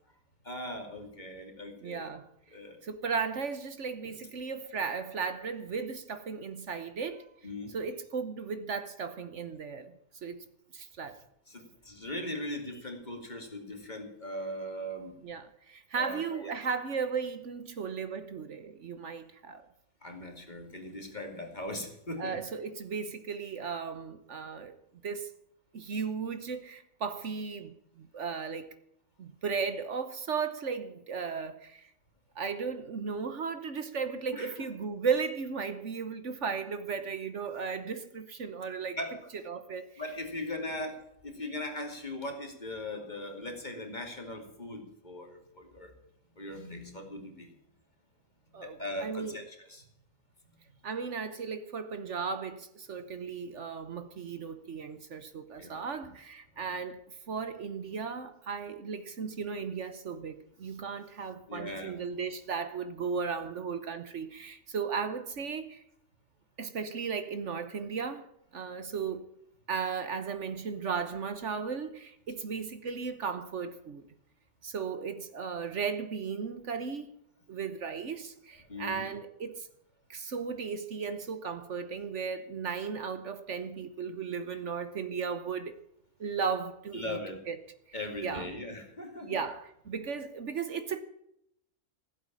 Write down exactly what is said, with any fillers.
Ah, okay, okay. Yeah. Uh, So parantha is just like basically a, fra- a flatbread with stuffing inside it. So mm. it's cooked with that stuffing in there. So it's just flat. So it's really, really different cultures with different um, Yeah. Have uh, you yes. have you ever eaten chole bhature? You might have. I'm not sure. Can you describe that? How is Uh, it? so it's basically um, uh, this huge puffy uh, like bread of sorts. Like uh, I don't know how to describe it. Like if you Google it, you might be able to find a better, you know, uh, description or like but picture of it. but if you're gonna if you're gonna ask you what is the the let's say the national food for for your for your place, what would it be? Uh, Uh, I mean, consensus. I mean, I'd say like for Punjab, it's certainly uh, makki roti and sarson ka Okay. saag. And for India, I like since you know India is so big, you can't have one Yeah. single dish that would go around the whole country. So I would say especially like in North India. Uh, so, uh, as I mentioned, Rajma Chawal, it's basically a comfort food. So, it's a red bean curry with rice, Mm. and it's so tasty and so comforting. Where nine out of ten people who live in North India would love to Love eat it it. every Yeah, day. Yeah. yeah, because because it's a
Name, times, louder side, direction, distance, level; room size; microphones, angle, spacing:
voice 1, 0.4-2.1 2.5-2.8 7.4-7.7 11.5-15.1 16.0-16.6 20.0-22.4 34.3-34.7 39.0-39.2 40.0-45.9 46.4-47.5 48.5-49.9 55.6-55.8 56.6-56.8 61.5-62.0 78.7-79.1 86.9-87.5 87.9-89.4, left 1 dB, 35° left, 2.7 m, -39 dB
voice 2, 1.8-2.3 2.8-7.3 7.7-10.4 10.7-11.2 15.2-19.6 22.2-24.7 25.0-25.3 25.7-28.7 29.2-31.9 32.3-40.2 48.5-49.4 50.8-57.0 57.3-65.8 66.6-68.3 68.5-69.3 69.7-74.0 74.6-77.1 77.5-79.7 80.1-85.8 86.2-87.6 87.9-88.5 89.2-91.0, right 5 dB, 60° right, 1.3 m, -36 dB
15.5 x 8.2 x 8.7 m
omnidirectional pair, 1.4 m